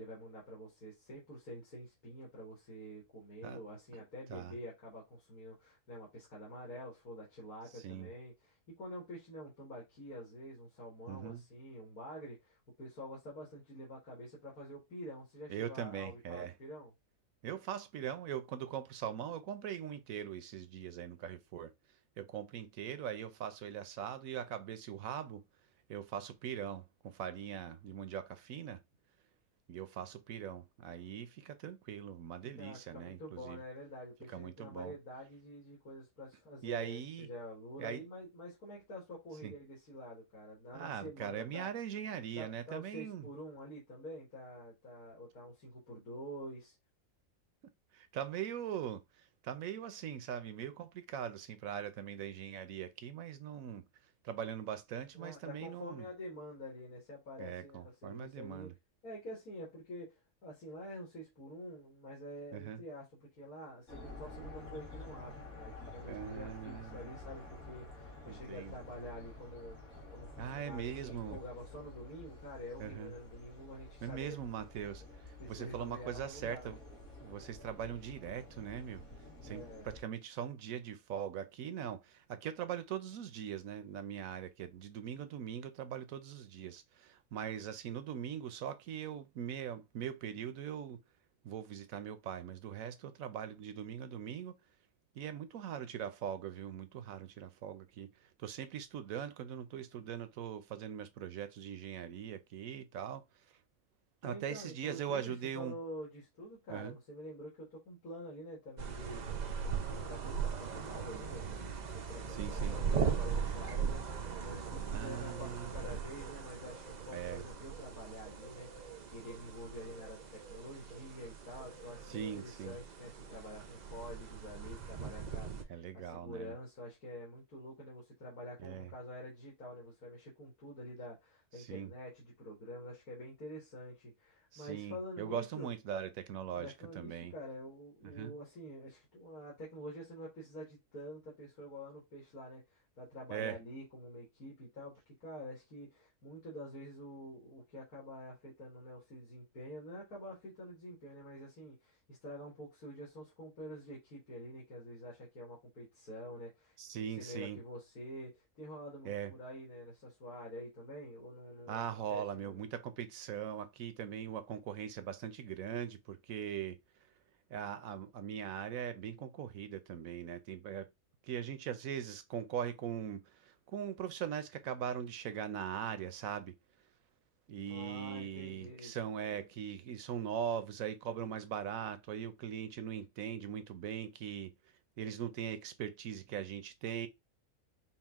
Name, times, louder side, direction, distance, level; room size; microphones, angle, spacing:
voice 1, 0.0-16.9 32.6-41.7 42.4-46.7 55.1-58.7 59.0-69.8 70.1-74.4 75.4-76.7 79.5-79.9 104.2-135.7 136.6-162.6 177.7-178.9 179.2-179.4, equal, 85° left, 2.1 m, -48 dB
voice 2, 11.1-11.4 15.5-16.5 17.4-21.7 22.2-25.4 25.9-28.8 29.7-33.6 34.3-34.9 36.6-37.3 37.8-38.0 39.4-39.5 40.7-43.3 47.9-49.0 49.4-53.8 54.2-56.1 57.4-58.7 62.5-62.8 66.1-67.1 68.3-68.7 70.4-71.4 72.8-73.1 74.0-76.8 77.2-79.0 79.4-91.0 91.4-94.6 95.1-98.1 98.4-103.2 104.2-105.7 106.7-107.0 112.3-112.8 114.9-116.0 117.1-117.4 122.1-122.8 125.7-126.6 128.6-128.9 131.6-131.9 134.5-137.3 138.0-138.3 143.3-143.6 156.8-157.6 159.0-159.3 161.7-166.8 167.5-170.9 171.2-176.5 177.5-184.5 185.0-187.1, right 9 dB, 75° right, 1.1 m, -41 dB
sound 1, 63.9-80.0, left 2 dB, 55° left, 2.8 m, -51 dB
sound 2, 108.8-125.6, right 6 dB, 50° right, 0.5 m, -39 dB
5.6 x 2.4 x 3.6 m
omnidirectional pair, 1.5 m